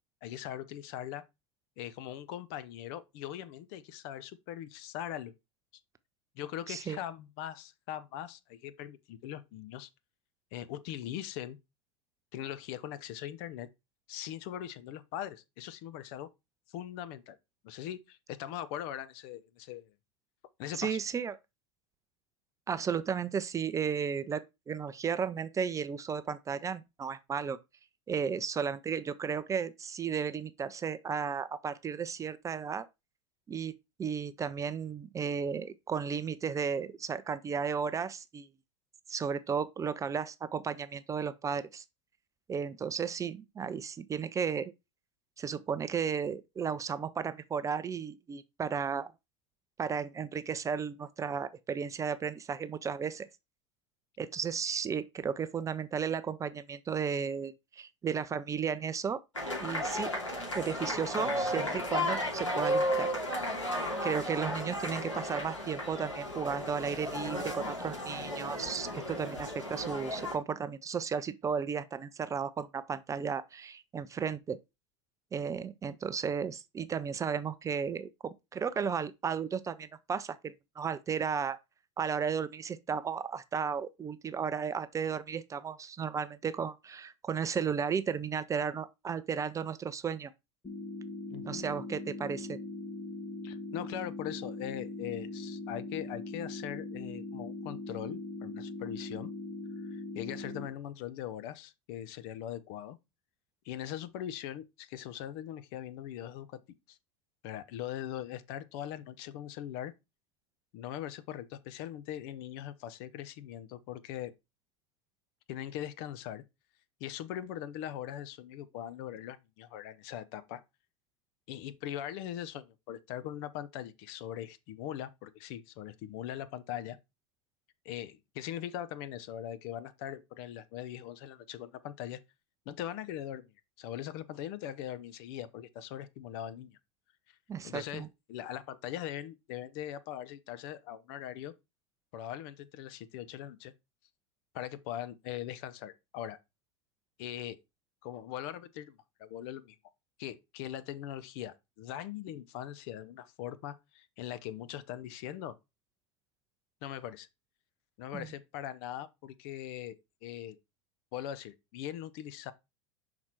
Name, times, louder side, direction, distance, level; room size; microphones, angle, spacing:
voice 1, 0.2-1.2 1.8-5.3 6.4-9.9 10.5-11.6 12.3-13.7 14.1-16.3 16.7-17.4 17.6-19.9 20.6-21.0 91.3-91.6 93.4-99.3 99.8-103.0 103.6-106.6 106.9-107.0 107.4-109.9 110.7-114.3 115.5-116.4 117.0-120.6 121.5-127.0 127.8-132.2 132.7-133.5 133.8-136.8 137.6-141.5 142.1-143.7 144.5-146.4 147.2-147.6 148.0-149.8 150.2-155.6 156.8-157.3 158.0-160.6 161.1-162.5, left 11 dB, 50° left, 0.7 m, -41 dB
voice 2, 6.7-7.0 20.7-21.4 22.7-27.6 28.1-32.9 33.5-33.7 34.0-38.5 39.1-41.8 42.5-44.7 45.4-49.1 49.8-53.3 54.2-59.2 59.6-60.1 60.5-63.1 64.0-74.6 75.3-81.6 82.0-90.3 91.4-92.6 137.5-138.1 158.1-158.3, right 6 dB, 20° right, 0.6 m, -34 dB
sound 1, 59.3-70.4, left 1 dB, 90° left, 2.6 m, -34 dB
sound 2, 90.6-100.7, left 3 dB, 15° left, 2.2 m, -41 dB
5.9 x 4.3 x 4.4 m
figure-of-eight pair, 85°, 16 cm